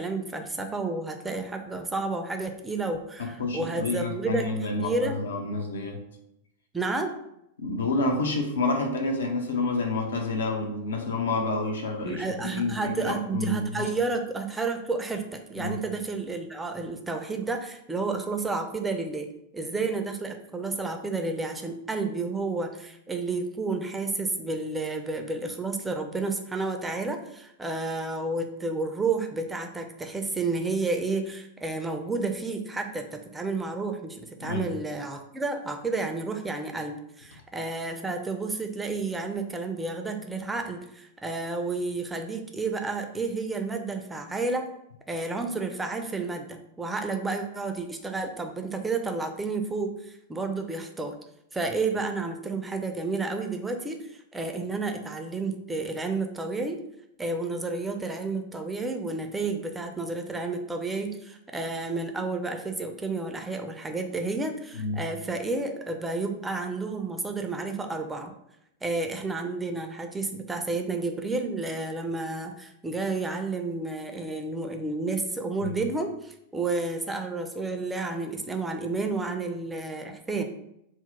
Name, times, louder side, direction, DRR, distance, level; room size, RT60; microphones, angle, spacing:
voice 1, 0.0-4.5 4.8-5.2 6.7-7.1 12.0-19.3 19.5-44.7 45.1-51.2 51.5-56.8 57.2-68.3 68.8-80.4, right 3 dB, 10° right, 5 dB, 0.4 m, -31 dB
voice 2, 3.2-6.0 7.6-12.2 12.5-13.9 15.6-15.8 34.4-34.7 64.7-65.0 75.6-75.7, left 3 dB, 65° left, 3 dB, 0.6 m, -29 dB
2.9 x 2.0 x 4.0 m, 0.79 s
figure-of-eight pair, 90°, 0 cm